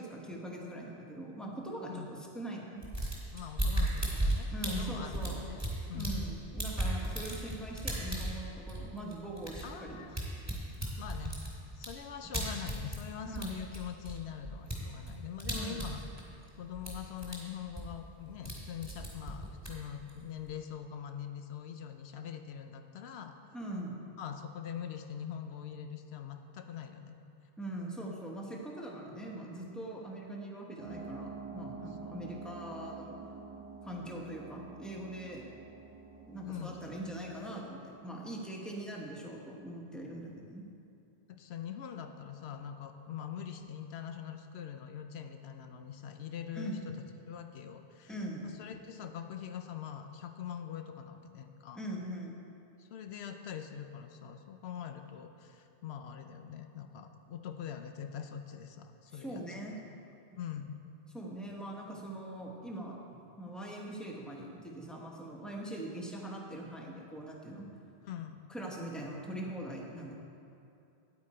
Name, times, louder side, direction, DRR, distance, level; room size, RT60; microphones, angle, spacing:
voice 1, 0.0-2.9 4.5-5.4 5.9-10.1 10.9-11.0 13.3-13.5 15.5-15.8 23.5-24.0 27.6-33.2 33.8-35.4 36.3-40.6 46.5-46.8 48.1-48.5 51.7-52.3 59.1-59.8 60.3-60.4 61.1-63.0 63.4-67.7 68.5-70.1, right 1 dB, ahead, -2 dB, 1.0 m, -42 dB
sound 1, 2.8-6.3 6.6-13.0 13.3-16.5 16.7-17.3 17.6-18.6 18.8-20.5, right 1 dB, 15° right, 1.9 m, -35 dB
voice 2, 3.3-5.6 5.9-6.2 9.6-10.2 11.0-11.4 11.8-16.0 16.6-23.3 24.2-27.2 32.0-32.1 36.4-36.8 41.3-48.2 48.4-51.8 52.8-59.4 59.9-60.0 60.4-60.8 68.0-68.5, left 9 dB, 85° left, 6 dB, 0.9 m, -43 dB
sound 2, 30.8-38.9, right 5 dB, 60° left, 2.6 m, -48 dB
9.6 x 8.7 x 4.3 m, 2.7 s
omnidirectional pair, 1.0 m